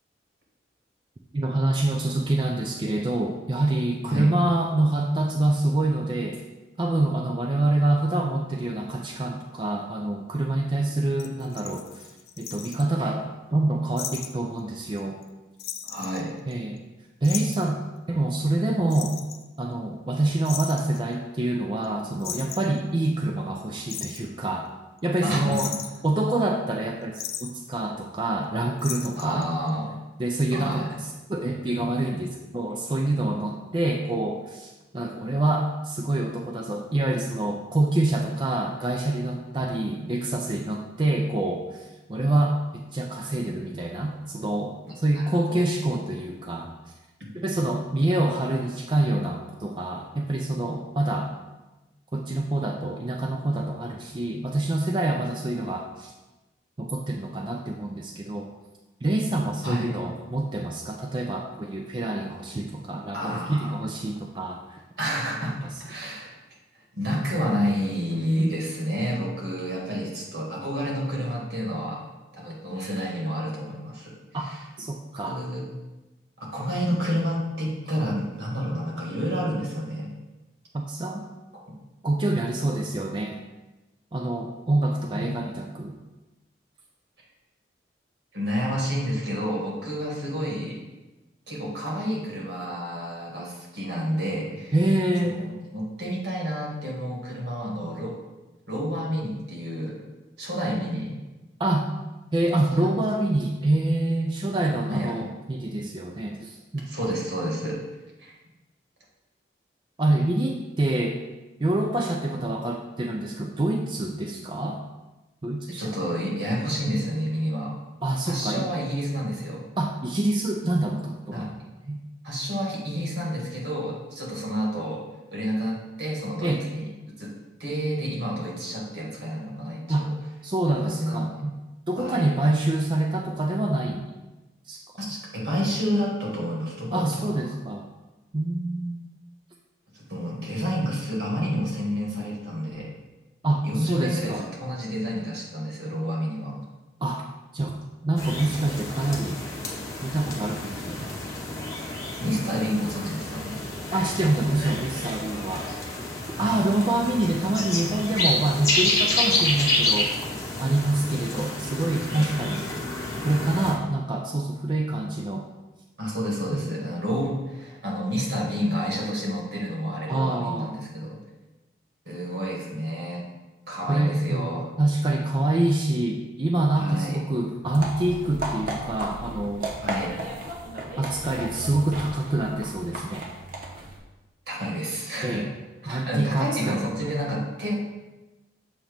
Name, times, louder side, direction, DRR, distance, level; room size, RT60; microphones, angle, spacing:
voice 1, 1.3-6.4 6.8-12.1 12.4-13.3 13.5-15.2 16.5-16.8 17.2-17.8 18.1-19.2 19.6-24.7 25.0-25.7 26.0-29.5 30.2-30.9 31.3-46.7 47.3-51.3 52.1-56.1 56.8-58.5 59.0-64.8 68.4-68.5 74.3-74.5 74.8-75.4 80.7-81.3 82.0-83.4 84.1-86.0 94.7-95.4 101.6-101.9 102.3-106.9 110.0-111.2 111.6-114.8 115.4-116.0 118.0-118.7 119.8-121.5 121.9-122.0 126.4-126.6 129.9-130.1 130.4-131.5 131.9-134.2 134.7-134.8 136.9-137.9 138.3-139.1 143.4-144.5 147.0-147.2 147.5-147.8 148.0-149.4 150.0-151.2 153.9-155.7 156.4-160.2 160.6-162.7 163.2-165.5 166.5-166.6 170.1-170.8 173.9-174.5 174.8-179.7 181.0-183.3 185.2-185.5 185.9-187.1, right 2 dB, 25° right, 1 dB, 0.4 m, -26 dB
sound 1, 11.2-12.8 14.0-14.3 14.6-14.7 15.0-15.3 15.6-16.8 17.2-17.7 18.9-19.5 20.5-21.0 21.8-21.9 22.2-22.8 23.6-24.2 25.0-25.3 25.5-26.1 27.2-27.6 28.8-29.4 29.7-29.8, left 10 dB, 60° left, 0.4 m, -36 dB
voice 2, 15.8-16.4 25.2-25.7 29.2-29.9 30.5-31.0 45.1-45.2 45.5-45.6 59.6-60.0 63.1-63.7 65.0-66.3 66.7-72.0 72.3-74.6 75.2-75.6 76.4-80.1 85.1-85.2 88.3-90.8 91.5-94.7 95.2-98.1 98.7-99.9 100.4-101.2 102.8-103.0 104.8-105.3 106.9-107.8 108.2-108.3 115.8-117.7 118.3-119.7 121.3-121.5 122.2-125.0 125.3-126.9 127.2-127.3 127.6-130.1 130.7-131.3 132.0-132.2 135.0-137.5 139.9-142.9 143.6-146.6 152.2-153.6 156.4-156.6 162.1-162.3 166.0-171.2 172.1-173.2 173.7-174.6 176.7-177.2 179.8-180.1 184.5-185.5 185.8-187.7, equal, 80° right, -3 dB, 1.9 m, -29 dB
sound 2, 148.2-163.7, left 2 dB, 20° left, 0.9 m, -29 dB
sound 3, 177.6-184.0, right 1 dB, 50° right, 0.8 m, -34 dB
7.1 x 3.0 x 5.1 m, 1.1 s
head